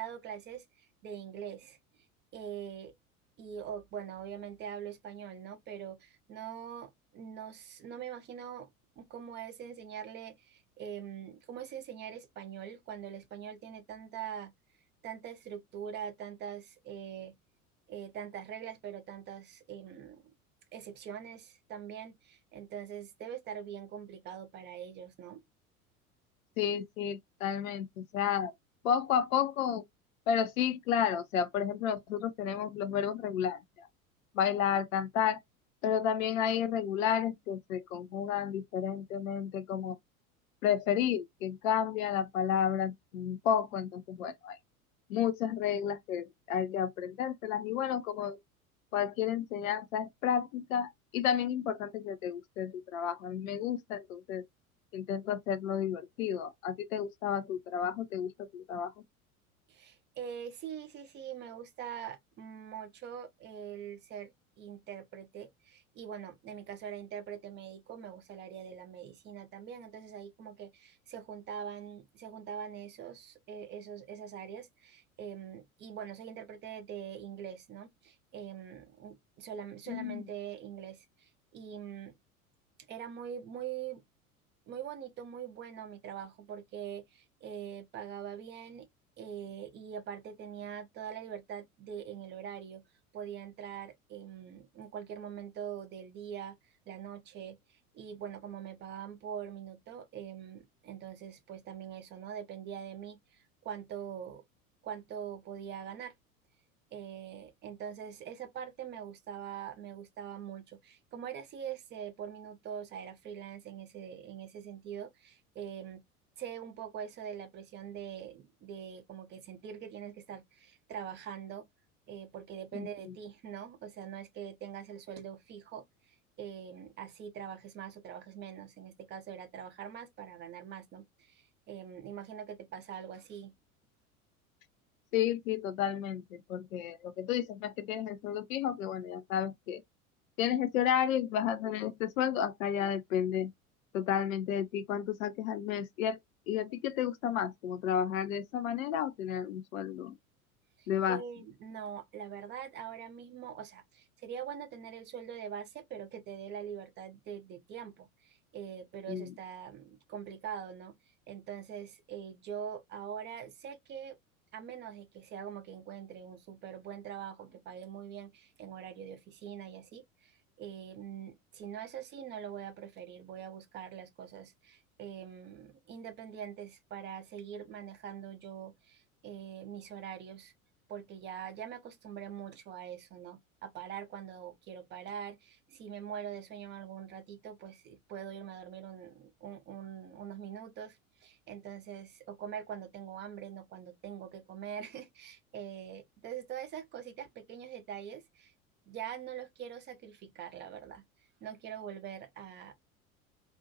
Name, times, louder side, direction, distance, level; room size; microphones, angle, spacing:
voice 1, 0.0-1.8 2.3-2.9 3.4-8.7 9.0-14.5 15.0-17.3 17.9-20.3 20.7-25.4 59.7-64.3 64.6-82.1 82.9-84.0 84.7-88.9 89.2-92.8 93.1-96.6 96.9-104.4 104.8-106.1 106.9-116.0 116.4-121.7 122.1-133.5 150.8-161.0 161.3-164.2 164.5-180.5 180.9-198.5 198.9-201.0 201.4-202.7, right 9 dB, 25° right, 0.5 m, -43 dB
voice 2, 26.6-28.5 28.8-29.8 30.3-33.9 34.3-35.4 35.8-40.0 40.6-44.6 45.1-48.4 48.9-54.4 54.9-58.9 79.9-80.2 122.7-122.9 135.1-139.8 140.4-143.5 143.9-146.2 146.5-150.1 150.9-151.2 159.1-159.3, left 9 dB, 65° left, 0.6 m, -32 dB
2.5 x 2.2 x 2.6 m
figure-of-eight pair, 80°, 43 cm